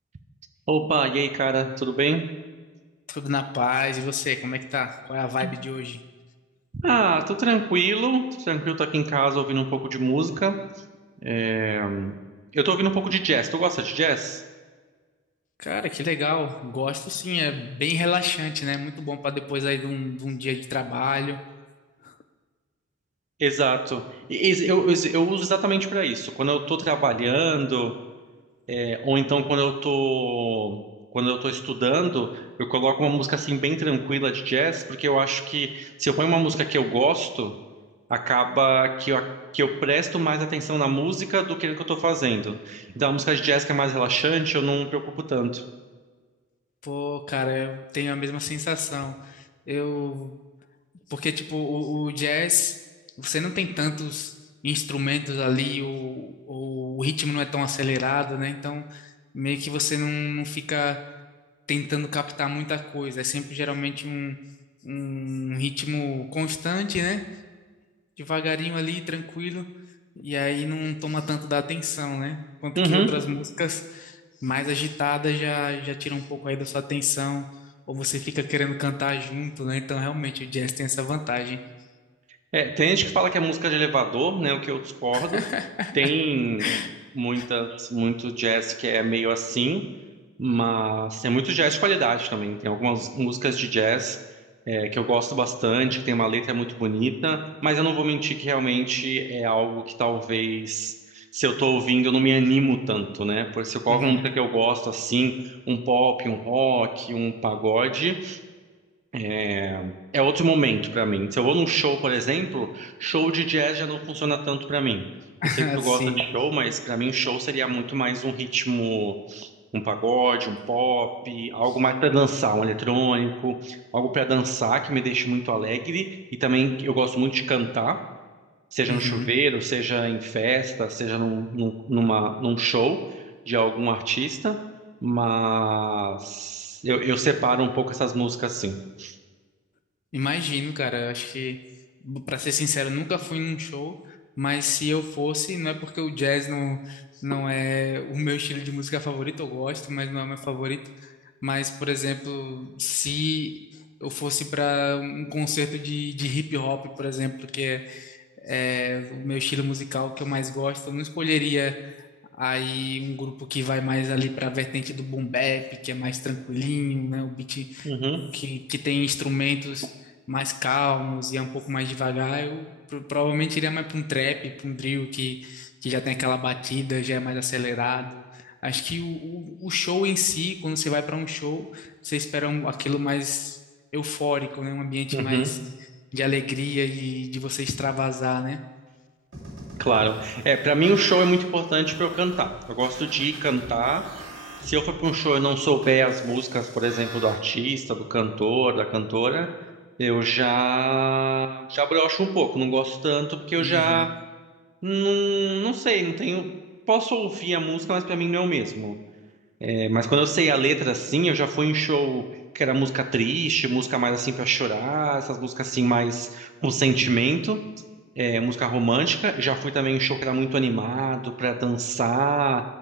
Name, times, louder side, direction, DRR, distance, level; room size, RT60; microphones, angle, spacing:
voice 1, 0.7-2.2 5.4-5.5 6.8-10.6 11.2-12.1 12.5-14.4 23.4-24.0 24.3-27.9 28.7-30.8 31.1-37.5 38.1-39.2 39.5-45.6 72.8-73.1 82.5-85.4 85.9-86.7 87.1-89.8 90.4-94.2 94.7-108.4 109.1-115.0 115.5-126.1 126.4-128.0 128.7-134.6 135.0-139.1 167.8-168.2 185.1-185.5 189.8-194.3 194.6-199.5 200.0-204.1 204.8-206.5 206.9-208.9 209.6-212.2 212.5-217.6 218.2-222.6, right 4 dB, 35° right, 10 dB, 0.4 m, -24 dB
voice 2, 3.1-6.0 15.6-21.4 22.0-22.1 46.8-50.3 51.1-52.8 53.2-54.3 54.6-61.0 61.7-64.4 64.8-67.2 68.2-69.6 70.2-77.4 77.9-81.6 85.1-86.1 86.6-86.9 87.4-87.5 103.9-104.2 115.4-116.2 128.9-129.3 140.1-141.6 142.0-151.1 151.4-153.6 154.0-162.1 162.4-167.9 168.3-169.9 170.3-183.6 183.9-185.6 186.1-188.6 203.6-204.1, left 5 dB, 40° left, 12 dB, 0.4 m, -28 dB
sound 1, 189.3-191.4 191.8-197.3, right 1 dB, 65° right, 2.5 m, -41 dB
10.5 x 7.0 x 3.7 m, 1.4 s
head